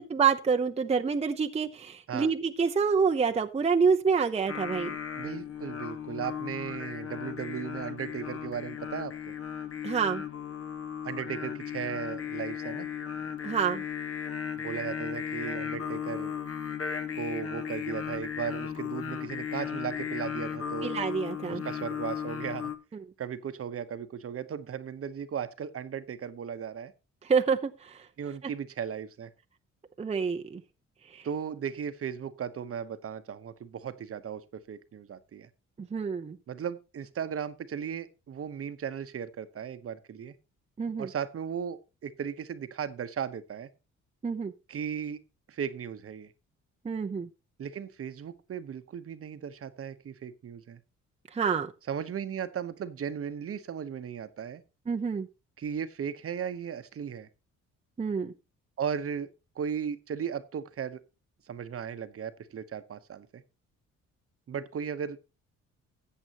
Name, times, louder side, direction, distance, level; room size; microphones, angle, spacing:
voice 1, 0.0-5.0 9.8-10.2 13.4-13.8 20.8-21.6 27.3-27.7 30.0-30.6 35.9-36.4 40.8-41.1 44.2-44.5 46.8-47.3 51.3-51.7 54.9-55.3 58.0-58.3, right 5 dB, 20° right, 0.7 m, -27 dB
Singing, 4.5-22.8, left 8 dB, 50° left, 1.3 m, -36 dB
voice 2, 5.1-9.3 11.0-12.9 14.6-16.3 17.2-20.9 21.5-22.7 23.2-26.9 28.2-29.3 31.2-35.5 36.5-40.3 41.0-43.7 44.7-45.2 45.5-46.3 47.6-50.8 51.9-54.6 55.6-57.3 58.8-59.3 59.6-61.0 61.5-63.4 64.5-65.2, right 8 dB, 50° right, 1.0 m, -36 dB
14.0 x 8.0 x 2.9 m
cardioid pair, 90°, 30 cm